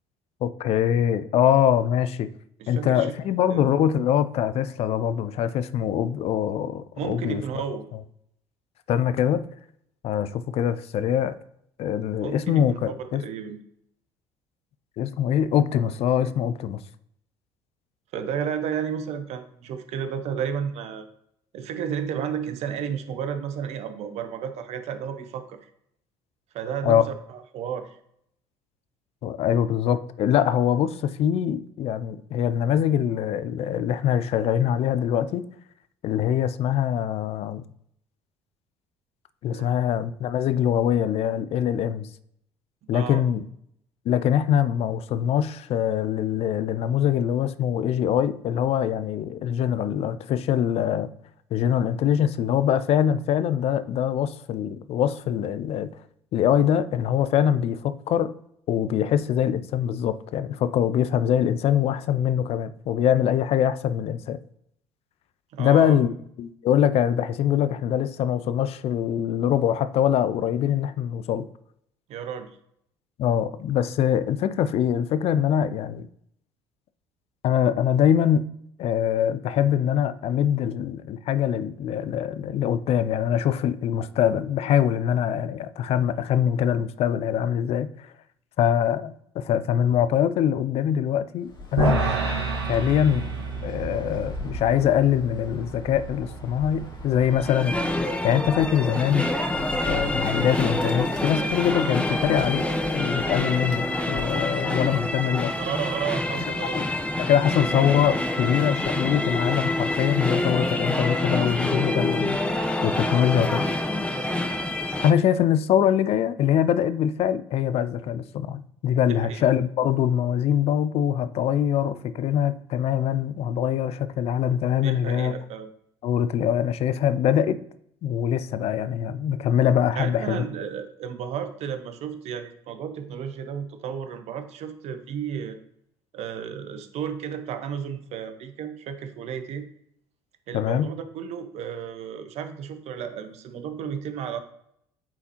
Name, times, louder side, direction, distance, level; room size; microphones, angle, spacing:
voice 1, 0.4-2.3 2.7-7.4 8.9-9.4 10.0-11.3 11.8-13.2 15.0-16.8 26.8-27.0 29.2-35.4 36.0-37.6 39.4-42.1 42.9-43.5 44.1-51.1 51.5-55.9 56.3-58.3 58.7-64.4 65.6-71.5 73.2-76.1 77.4-78.5 78.8-88.1 88.6-92.2 92.7-93.3 93.6-99.3 99.9-102.7 102.9-105.5 106.7-106.9 107.2-113.6 115.0-125.3 126.0-127.6 128.0-130.4 140.5-140.9, left 9 dB, 50° left, 0.5 m, -23 dB
voice 2, 2.6-3.1 3.5-3.7 7.0-7.8 12.2-12.6 13.0-13.6 18.1-21.1 21.5-25.6 26.5-27.0 27.3-28.0 39.5-39.7 42.9-43.2 65.5-66.0 72.1-72.5 93.9-94.1 105.6-106.8 119.1-119.4 124.8-125.7 130.0-135.6 136.1-139.7 140.5-144.4, right 8 dB, 55° right, 0.9 m, -32 dB
Bird, 91.4-104.5, left 2 dB, 35° left, 1.7 m, -41 dB
sound 1, 91.8-98.1, right 4 dB, 85° right, 1.0 m, -30 dB
sound 2, 97.3-115.1, left 1 dB, 10° left, 0.8 m, -27 dB
8.8 x 4.0 x 2.9 m
hypercardioid pair, 60°, 13 cm